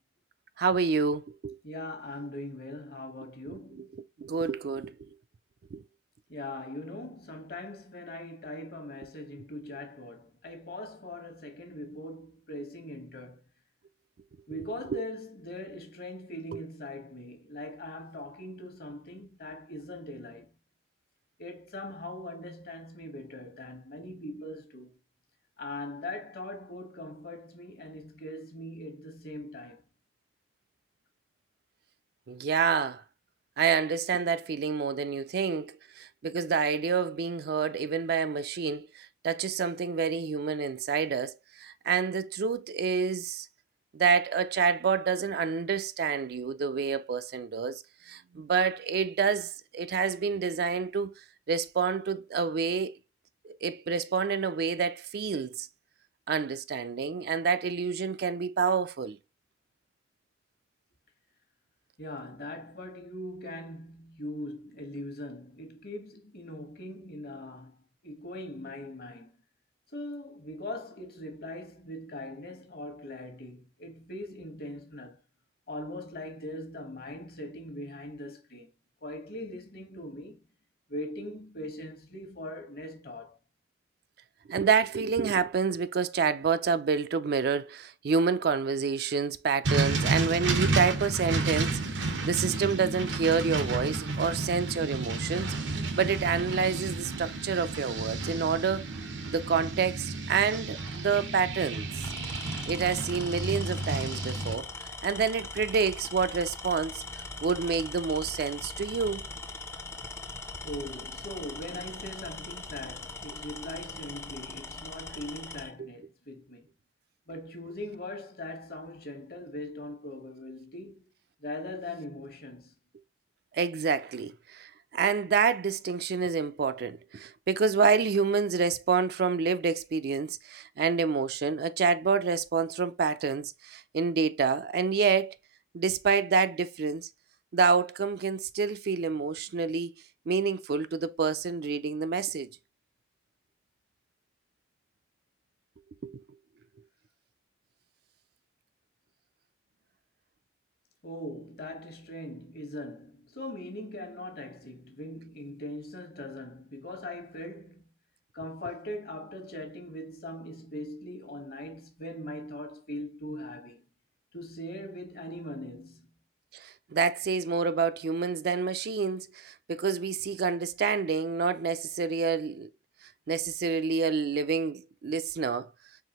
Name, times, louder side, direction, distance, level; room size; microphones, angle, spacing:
voice 1, 0.6-1.6 3.5-3.6 4.2-4.9 5.7-5.8 16.5-16.6 32.3-33.0 33.6-38.9 39.2-41.3 41.6-43.5 43.9-47.8 48.1-51.1 51.5-52.9 53.6-55.7 56.3-59.2 84.5-98.9 99.3-101.9 102.7-104.7 105.0-107.0 107.4-109.3 123.5-135.3 135.7-137.1 137.5-139.9 140.3-142.5 146.0-146.1 166.5-172.7 173.3-175.7, right 5 dB, 60° right, 0.4 m, -28 dB
voice 2, 1.6-3.9 6.3-13.4 14.5-20.6 21.4-25.0 25.6-29.8 62.0-67.7 68.0-69.3 69.9-75.2 75.7-78.7 79.0-80.4 80.9-83.4 110.6-116.7 117.3-121.1 121.4-122.7 151.0-157.9 158.3-163.8 164.3-166.2, left 1 dB, 60° left, 1.2 m, -41 dB
sound 1, 89.6-104.5, right 3 dB, 90° right, 0.9 m, -32 dB
Tools, 100.8-101.1 101.9-115.7, left 3 dB, 15° left, 0.4 m, -41 dB
4.7 x 3.4 x 2.9 m
head